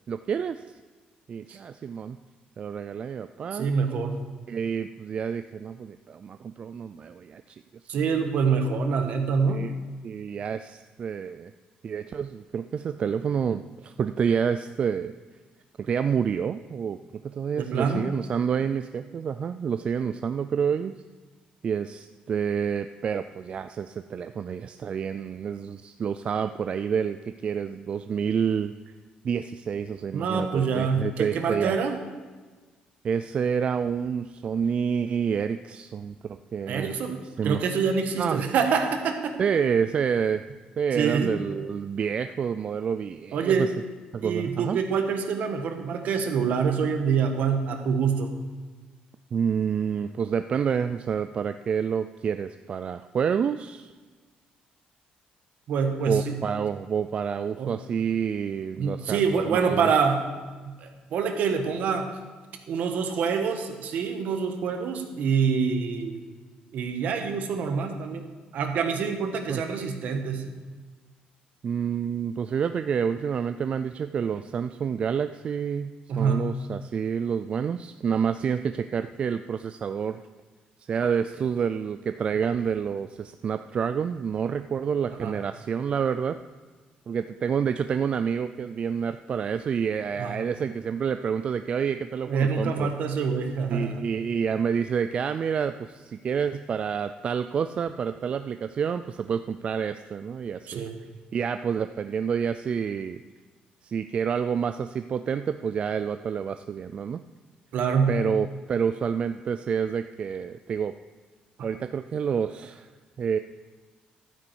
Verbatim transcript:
¿lo quieres? Y ah, Simón, se lo regalé a mi papá. Sí, mejor. Y pues ya dije, no, pues mi papá me va a comprar uno nuevo, ya chicos. Sí, pues mejor, la neta, ¿no? Y, y ya este, y de hecho creo que ese teléfono ahorita ya este, creo que ya murió, o creo que todavía lo siguen usando ahí mis jefes, ajá, lo siguen usando creo ellos. Y este, pero pues ya ese teléfono ya está bien, es, lo usaba por ahí del, ¿qué quieres? dos mil dieciséis, o sea. No, pues ya, ¿qué, ¿qué marca era? Ese era un Sony Ericsson, creo que. ¿Ericsson? Sí, creo que eso ya no existe. Ah, sí, ese, sí, sí. Eran del viejo, modelo viejo. Oye, ¿y tú qué, cuál crees que es la mejor marca de celulares hoy en día? ¿Cuál, a tu gusto? Mm, pues depende, o sea, ¿para qué lo quieres? ¿Para juegos? Bueno, pues o, sí. para, o, o para uso oh. así. O sea, sí, bueno, para. Ponle que le ponga unos dos juegos, sí, unos dos juegos y, y ya, y uso normal también. Aunque a mí sí me importa que sean resistentes. Mm, pues fíjate que últimamente me han dicho que los Samsung Galaxy son Ajá. los así los buenos. Nada más tienes que checar que el procesador sea de estos del que traigan de los Snapdragon. No recuerdo la Ajá. generación, la verdad. Porque tengo, de hecho tengo un amigo que es bien nerd para eso y a, a él es el que siempre le pregunto de que, oye, ¿qué teléfono compro? Nunca falta ese güey. Y, y, y ya me dice de que, ah, mira, pues si quieres para tal cosa, para tal aplicación, pues te puedes comprar este, ¿no? Y así. Sí. Y ya, pues dependiendo ya si, si quiero algo más así potente, pues ya el vato le va subiendo, ¿no? Claro. Pero, pero usualmente sí es de que, digo, ahorita creo que los... Eh,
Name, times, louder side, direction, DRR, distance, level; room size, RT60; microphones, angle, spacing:
voice 1, 0.1-0.8 1.3-2.2 2.6-3.7 4.5-7.6 9.5-9.8 10.0-11.5 11.8-15.1 15.8-17.0 17.2-20.9 21.6-28.7 29.2-31.8 33.0-36.9 37.4-37.6 38.2-38.5 39.4-40.4 40.8-43.7 44.1-44.8 49.3-53.9 56.1-59.9 69.5-69.6 71.6-80.2 80.9-86.4 87.1-92.9 93.7-100.9 101.3-103.2 103.8-107.2 108.1-110.9 111.6-112.9 113.2-113.4, right 7 dB, 40° right, 10 dB, 0.3 m, -28 dB
voice 2, 3.5-4.2 7.9-9.6 17.6-18.1 30.1-32.0 36.7-39.4 40.9-41.4 43.3-43.7 44.2-48.3 55.7-56.4 57.6-57.7 58.8-60.2 60.7-62.1 62.7-66.2 66.7-68.3 68.5-70.5 76.1-76.4 85.2-85.3 90.2-90.4 92.3-94.0 100.7-100.9 107.7-108.1, right 6 dB, 65° right, 6 dB, 1.3 m, -26 dB
12.0 x 9.3 x 4.6 m, 1.4 s
cardioid pair, 135°, 3 cm